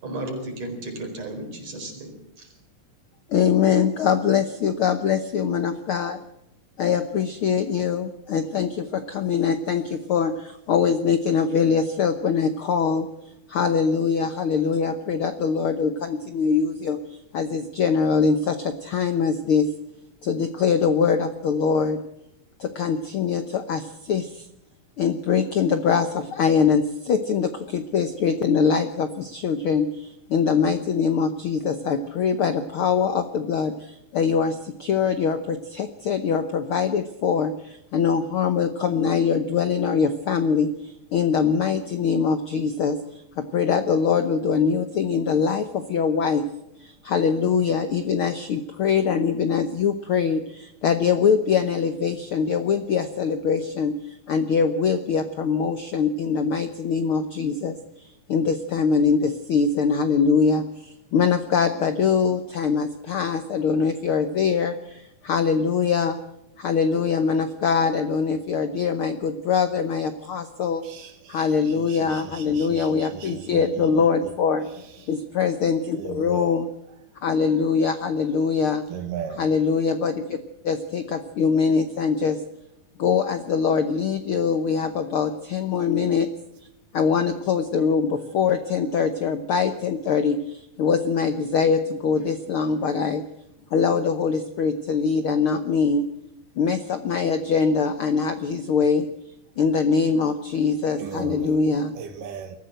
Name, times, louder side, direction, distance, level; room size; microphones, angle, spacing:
voice 1, 0.0-2.5, right 2 dB, 50° right, 5.7 m, -34 dB
voice 2, 3.3-6.2 6.8-13.1 13.5-19.7 20.2-22.0 22.6-24.4 25.0-43.0 43.4-46.4 46.8-57.7 58.3-66.2 66.6-70.8 71.3-74.7 75.1-76.7 77.2-78.8 79.4-80.4 80.6-82.4 83.0-86.3 86.9-93.2 93.7-96.0 96.6-99.1 99.6-101.9, left 6 dB, 90° left, 1.1 m, -23 dB
voice 3, 70.8-74.3 74.9-75.1 75.9-76.6 78.9-79.5 101.0-101.6 101.9-102.6, right 8 dB, 80° right, 2.9 m, -37 dB
22.5 x 14.5 x 7.8 m
omnidirectional pair, 3.8 m